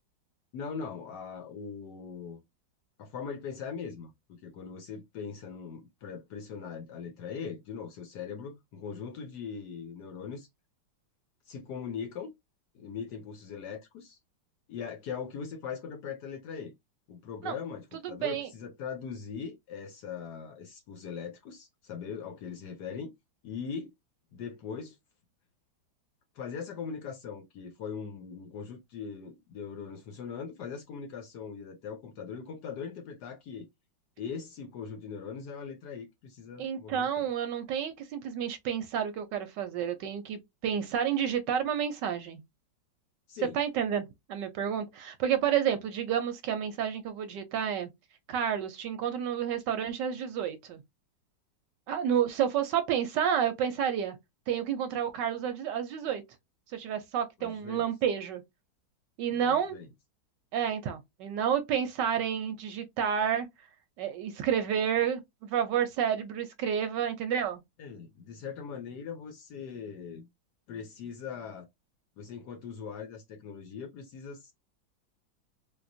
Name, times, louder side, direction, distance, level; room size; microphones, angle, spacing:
voice 1, 0.5-2.4 3.0-10.5 11.5-12.3 12.7-14.2 14.7-16.7 17.1-23.1 23.4-23.9 24.3-25.0 26.3-33.7 34.2-37.3 43.3-43.6 57.4-57.9 59.4-59.9 67.8-70.3 70.7-71.7 72.2-74.5, left 6 dB, 70° left, 1.0 m, -40 dB
voice 2, 18.0-18.5 36.6-42.4 43.5-47.9 48.3-50.8 51.9-54.2 54.5-56.2 56.7-58.4 59.2-59.8 60.5-63.5 64.0-67.6, right 8 dB, 75° right, 1.1 m, -30 dB
3.5 x 2.8 x 2.5 m
omnidirectional pair, 2.2 m